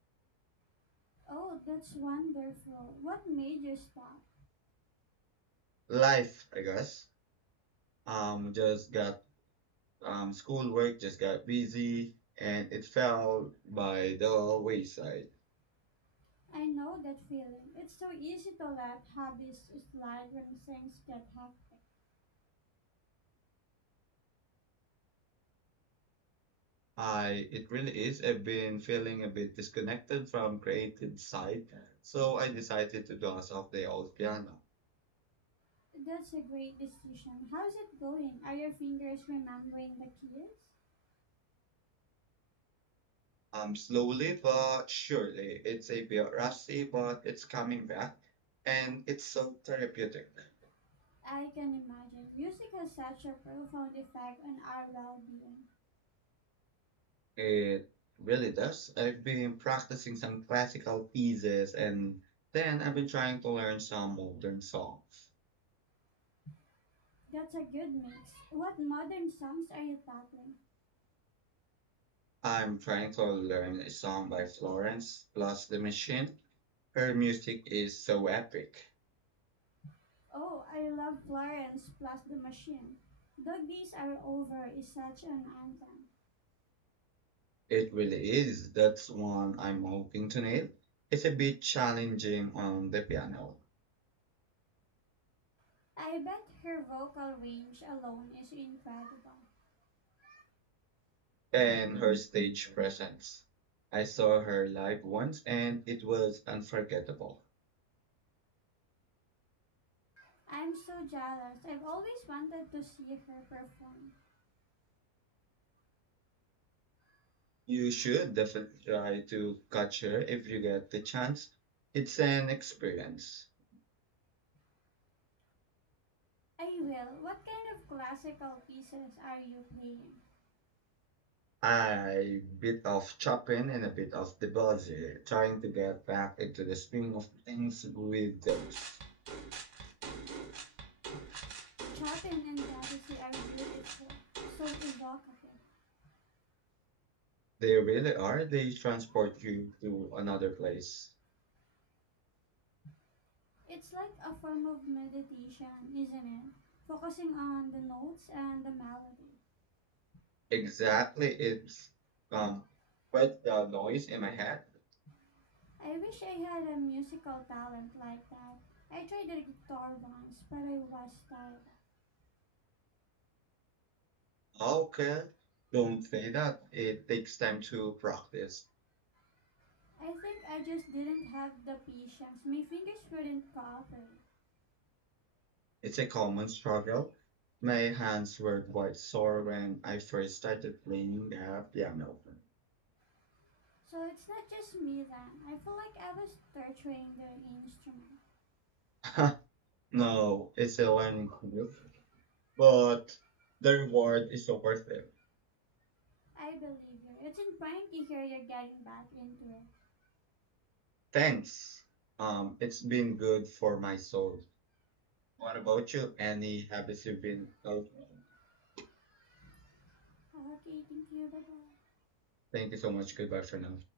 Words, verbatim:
Oh, that's wonderful. What made you stop? Life, I guess. Um, just got um, schoolwork, just got busy, and it fell by the wayside. I know that feeling. It's so easy to let hobbies slide when things get hectic. I it really is. I've been feeling a bit disconnected from creative side, so I decided to do a soft day old piano. That's a great decision. How's it going? Are your fingers remembering the keys? Um, slowly but surely, it's a bit rusty, but it's coming back, and it's so therapeutic. I can imagine. Music has such a profound effect on our well being. It really does. I've been practicing some classical pieces, and then I've been trying to learn some modern songs. That's a good mix. What modern songs are you tackling? I'm trying to learn a song by Florence plus the Machine. Her music is so epic. Oh, I love Florence plus the Machine. Dog Days Are Over is such an anthem. It really is. That's one I'm hoping to nail. It's a bit challenging on the piano. I bet her vocal range alone is incredible. And her stage presence. I saw her live once and it was unforgettable. I'm so jealous. I've always wanted to see her perform. You should definitely try to catch her if you get the chance. It's an experience. I will. What kind of classical pieces are you playing? A bit of Chopin and a bit of Debussy, trying to get back into the swing of things with those. Chopin and Debussy are beautiful, so evocative. They really are. They transport you to another place. It's like a form of meditation, isn't it? Focusing on the notes and the melody. Exactly. It's um quite the noise in my head. I wish I had a musical talent like that. I tried the guitar once, but I was terrible. Okay. Don't say that. It takes time to practice. I think I just didn't have the patience. My fingers wouldn't cooperate. It's a common struggle. My hands were quite sore when I first started playing the piano. So it's not just me then. I feel like I was torturing the instrument. No, it's a learning curve, but the reward is so worth it. I believe you. It's inspiring to hear you're getting back into it. Thanks. Um, it's been good for my soul. What about you? Any habits you've been out? Okay, thank you. Bye bye. Thank you so much. Goodbye for now.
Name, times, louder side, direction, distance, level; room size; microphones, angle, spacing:
voice 1, 1.2-4.2 16.5-21.5 35.9-40.5 51.2-55.7 66.5-66.6 67.3-70.6 79.8-80.0 80.3-83.0 83.4-86.0 96.0-99.5 100.2-100.4 110.2-114.2 126.6-130.2 141.1-141.3 141.9-145.7 152.8-153.0 153.6-156.6 156.8-159.4 165.1-165.2 165.7-171.8 179.9-184.2 193.8-198.2 206.3-209.7 218.3-218.5 218.8-221.8, equal, 30° left, 0.5 m, -42 dB
voice 2, 5.9-7.0 8.1-9.1 10.0-12.1 12.4-15.2 27.0-34.6 43.5-48.1 48.6-50.5 57.4-57.8 58.2-62.2 62.5-65.2 72.4-76.3 76.9-78.9 87.7-90.7 91.1-93.5 101.5-103.4 103.9-107.3 117.7-121.5 121.9-123.4 131.6-139.0 147.6-151.1 160.5-161.9 162.3-162.6 163.1-164.6 174.5-175.3 175.7-178.6 185.8-187.1 187.6-192.3 199.0-199.3 199.9-201.7 202.6-203.2 203.6-205.0 211.1-211.8 212.2-214.4 215.4-218.2 222.5-223.8, right 7 dB, 90° right, 1.2 m, -33 dB
sound 1, 138.5-145.0, right 5 dB, 70° right, 1.2 m, -45 dB
3.7 x 3.5 x 2.5 m
omnidirectional pair, 1.6 m